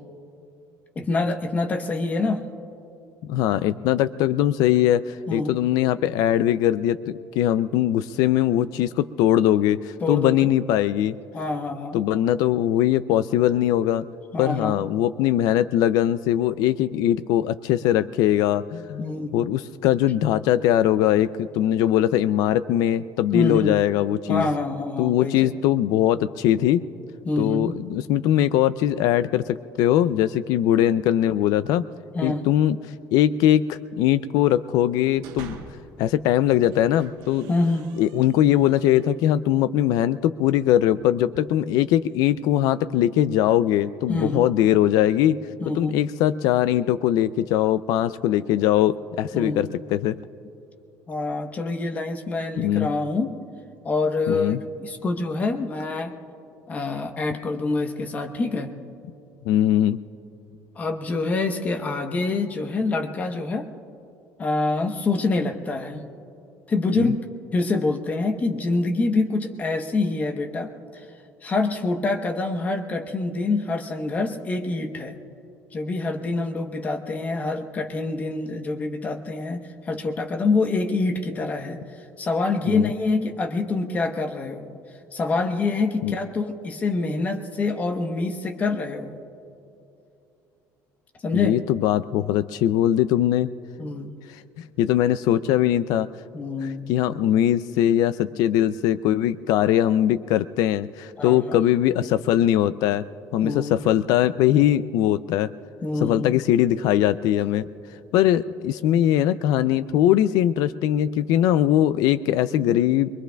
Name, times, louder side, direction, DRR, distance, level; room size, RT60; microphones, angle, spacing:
voice 1, 1.0-2.4 5.3-5.5 10.0-10.5 11.3-12.0 14.3-14.8 19.0-19.4 23.3-23.7 24.3-25.5 27.2-27.8 32.1-32.4 37.5-37.9 44.1-44.5 45.6-46.0 49.3-49.7 51.1-53.3 53.8-56.1 56.7-58.7 60.8-63.7 64.4-66.0 66.7-67.2 67.5-70.7 71.4-75.1 75.7-81.8 82.2-84.7 85.1-89.2 91.2-91.6 93.8-94.1 96.3-96.8 101.2-101.6 103.4-103.8 105.8-106.4, left 3 dB, 25° left, 5 dB, 0.9 m, -26 dB
voice 2, 3.3-11.2 11.9-14.0 14.4-24.5 25.0-26.8 27.4-31.8 32.2-32.8 33.1-35.6 36.0-37.5 38.0-45.4 45.7-50.2 52.6-52.9 54.3-54.6 59.5-60.0 66.9-67.1 82.7-82.9 86.0-86.1 91.3-93.5 94.3-96.1 96.6-103.0 103.3-105.5 106.0-107.6 108.1-113.1, left 12 dB, 70° left, 14 dB, 0.3 m, -21 dB
sound 1, 34.9-36.0 36.5-39.3, right 4 dB, 70° right, 1.4 m, -46 dB
23.5 x 23.0 x 2.3 m, 2.7 s
cardioid pair, 165°, 7 cm